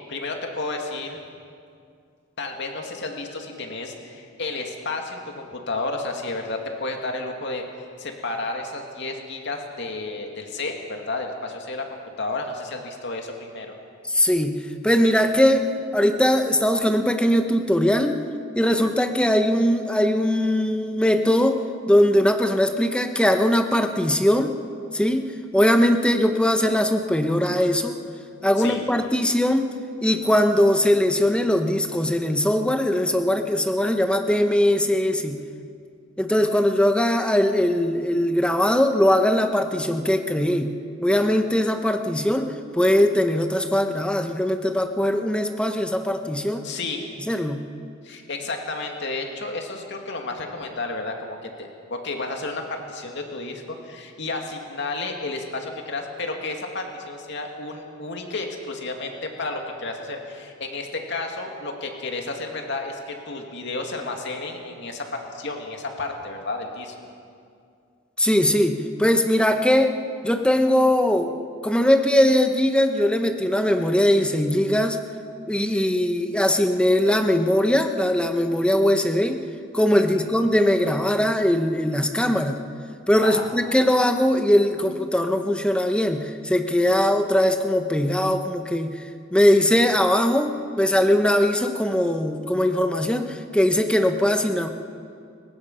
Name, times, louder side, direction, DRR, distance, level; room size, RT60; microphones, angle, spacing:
voice 1, 0.1-1.2 2.4-7.6 8.0-11.9 12.2-13.7 28.6-28.8 46.6-47.0 48.0-66.9 80.1-80.3 83.2-83.5, left 3 dB, 60° left, 2 dB, 2.5 m, -32 dB
voice 2, 14.1-18.2 18.5-24.6 24.9-28.0 28.4-29.7 30.0-35.4 36.2-40.7 41.0-46.7 47.3-47.6 68.2-70.0 70.2-71.3 71.6-75.0 75.5-79.4 79.7-82.6 83.1-94.7, left 1 dB, 5° left, 6 dB, 1.1 m, -20 dB
30.0 x 17.0 x 5.6 m, 2.3 s
head